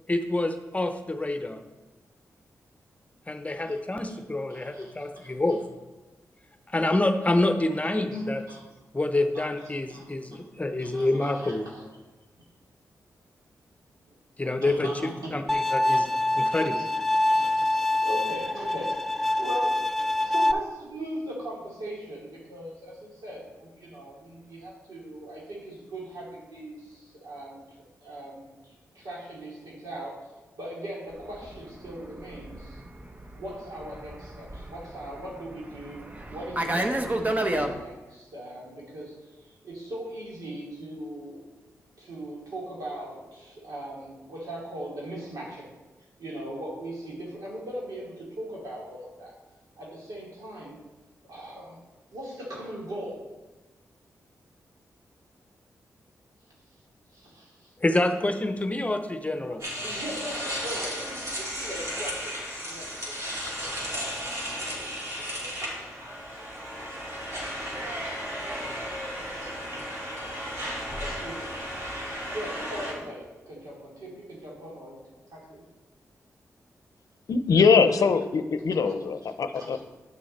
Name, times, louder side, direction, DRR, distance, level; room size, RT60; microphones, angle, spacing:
voice 1, 0.1-1.6 3.3-5.6 6.7-8.4 8.9-11.7 14.4-16.0 16.4-16.8 57.8-59.6 63.5-63.6, left 2 dB, 25° left, 7 dB, 0.8 m, -27 dB
voice 2, 4.5-5.3 7.8-8.7 9.3-9.4 9.9-11.9 14.6-15.4 16.5-16.9 17.1-19.0 19.4-27.6 28.0-32.8 33.3-41.4 42.0-45.7 46.2-49.4 49.8-50.8 51.2-51.8 52.1-53.2 57.1-58.0 59.4-63.3 63.9-65.5 71.0-71.7 72.2-75.0 75.3-75.6 78.9-79.0 79.5-79.8, right 1 dB, 80° right, -3 dB, 2.7 m, -40 dB
Bowed string instrument, 15.5-20.5, left 2 dB, 5° left, 0.5 m, -25 dB
Fixed-wing aircraft airplane, 31.2-37.7, right 1 dB, 25° right, 0.9 m, -32 dB
sound 1, 59.6-72.9, equal, 50° right, 2.9 m, -34 dB
voice 3, 77.3-79.8, left 5 dB, 70° left, 10 dB, 0.6 m, -22 dB
9.1 x 6.3 x 4.2 m, 1.2 s
cardioid pair, 55°, 6 cm